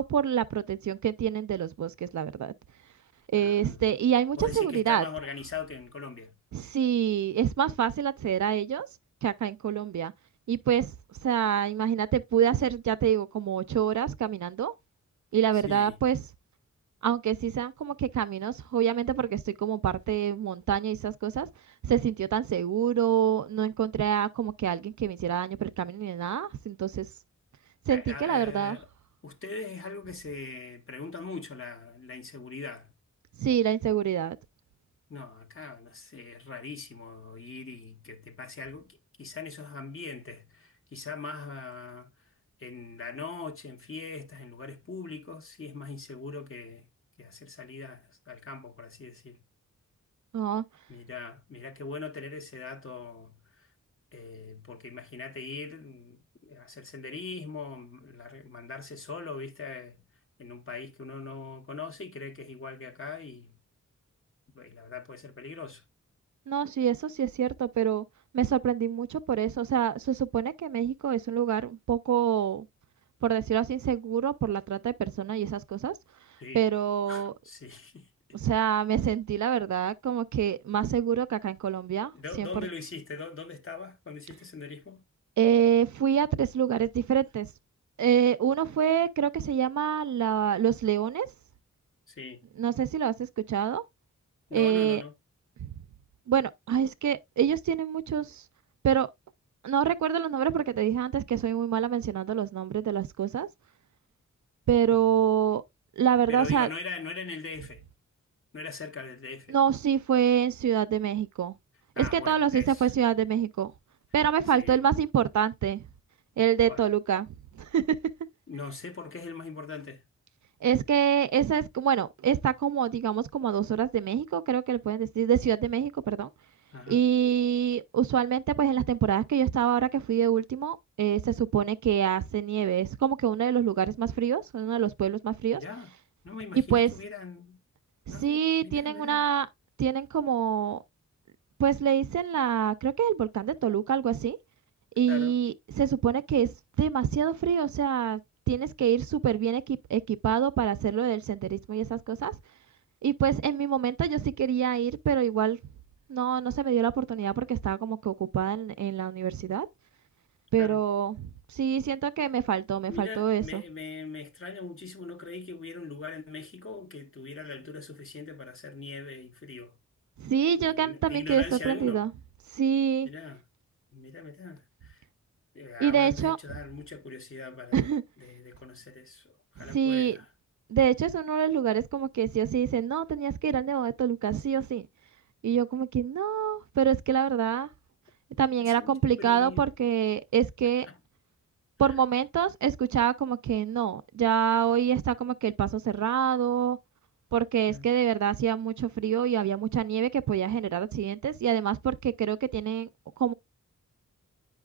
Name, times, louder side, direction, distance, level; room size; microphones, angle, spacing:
voice 1, 0.0-2.5 3.3-5.0 6.5-8.9 9.2-10.1 10.5-10.9 11.2-14.7 15.3-16.2 17.0-21.5 21.8-27.1 27.9-28.8 33.4-34.4 50.3-50.6 66.5-68.0 68.3-72.7 73.2-75.9 76.5-77.3 78.3-82.1 82.4-82.5 85.4-87.5 88.0-91.3 92.6-93.1 93.5-93.8 94.5-95.0 95.6-95.7 96.3-98.4 98.8-99.1 99.6-103.5 104.7-105.6 106.0-106.7 109.5-111.5 112.0-113.7 114.1-115.9 116.4-117.3 117.6-118.0 120.6-126.3 126.9-135.6 136.5-136.9 138.1-139.5 139.8-140.8 141.6-144.4 145.0-148.2 148.5-152.4 153.0-155.6 156.1-159.7 160.5-161.2 161.5-163.6 170.2-172.1 172.5-173.1 175.8-176.4 177.7-178.0 179.6-180.2 180.7-184.9 185.4-187.7 188.4-190.9 191.8-196.8 197.3-202.9 203.2-203.3, right 9 dB, 70° right, 0.5 m, -26 dB
voice 2, 3.4-3.9 4.3-6.4 15.5-16.0 27.9-28.9 29.2-32.9 35.1-42.1 42.6-46.9 47.2-49.4 50.9-53.7 54.1-60.0 60.4-63.6 64.5-65.8 76.4-76.7 77.1-78.1 82.1-85.0 92.1-92.4 94.5-95.1 104.9-105.3 106.3-107.9 108.5-109.6 112.0-112.9 114.6-114.9 116.7-116.9 118.5-120.0 126.7-127.1 135.5-135.9 136.2-137.6 138.1-139.2 145.1-145.3 160.6-160.8 162.9-169.7 170.6-172.1 173.0-173.4 173.9-175.0 175.5-177.8 178.2-180.3 188.6-189.7 190.9-191.0 191.8-191.9 197.7-197.9, left 4 dB, 45° left, 1.0 m, -41 dB
8.9 x 5.5 x 2.3 m
wide cardioid pair, 95°, 30 cm